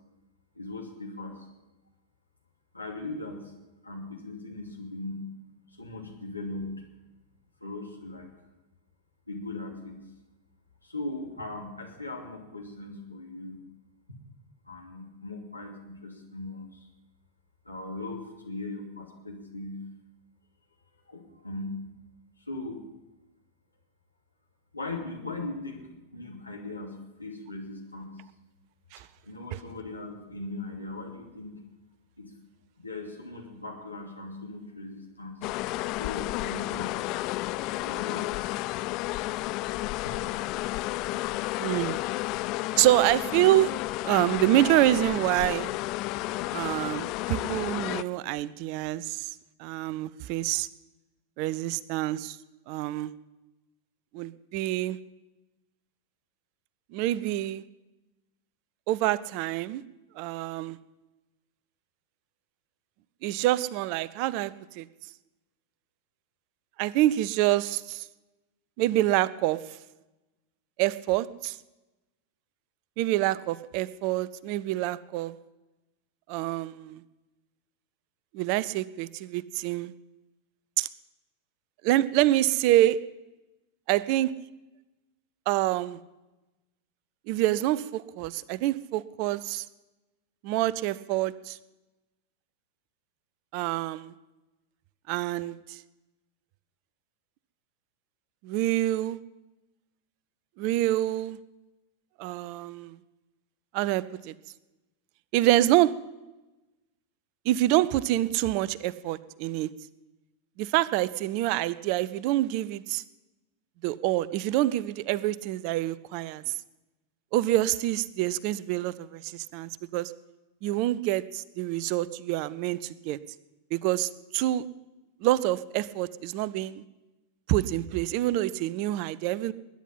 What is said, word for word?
is what differs. I believe that our creativity needs to be so much developed for us to like be good at it. So um, I still have more questions for you and more quite interesting ones that I would love to hear your perspective on. So why do why do you think new ideas face resistance? You know when somebody has a new idea, why do you think it's there is so much backlash and so much resistance? So I feel um, the major reason why um, people new ideas um, face resistance um, would be maybe over time. Um, it's just more like, how do I put it? I think it's just maybe lack of effort, maybe lack of effort, maybe lack of um, will I say creativity? Let, let me say, I think um, if there's no focus, I think focus, much effort, um, and real, real, um, how do I put it? If there's not, if you don't put in too much effort in it, the fact that it's a new idea, if you don't give it the all, if you don't give it everything that it requires, obviously there's going to be a lot of resistance because you won't get the result you are meant to get because too lot of effort is not being put in place, even though it's a new idea, even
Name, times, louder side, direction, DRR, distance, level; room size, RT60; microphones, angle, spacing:
voice 1, 0.5-1.5 2.7-3.5 3.8-5.3 5.7-6.7 7.6-8.3 9.3-10.0 10.8-13.6 14.6-16.9 17.6-19.8 21.1-21.8 22.5-22.8 24.7-28.2 29.0-31.6 32.2-32.3 32.8-37.0 37.7-38.3 40.0-40.3, left 2 dB, 85° left, 0 dB, 2.8 m, -39 dB
sound 1, 35.4-48.0, left 18 dB, 40° left, 0.4 m, -32 dB
voice 2, 41.6-42.0 42.8-43.7 44.1-45.7 46.5-50.7 51.4-52.4 52.7-53.1 54.1-55.0 56.9-57.6 58.9-59.8 60.2-60.8 63.2-64.9 66.8-68.1 68.8-69.8 70.8-71.6 73.0-75.3 76.3-77.0 78.3-79.9 80.8-80.9 81.8-83.0 83.9-84.3 85.5-86.0 87.3-89.6 90.4-91.6 93.5-94.1 95.1-95.8 98.4-99.2 100.6-101.4 102.2-103.0 103.7-104.3 105.3-105.9 107.4-109.7 110.6-113.0 113.8-116.6 117.3-120.1 120.6-123.2 123.7-124.7 125.2-126.8 127.5-129.5, right 15 dB, 45° right, 19 dB, 0.5 m, -26 dB
20.5 x 10.0 x 5.7 m, 1.0 s
figure-of-eight pair, 90°, 0 cm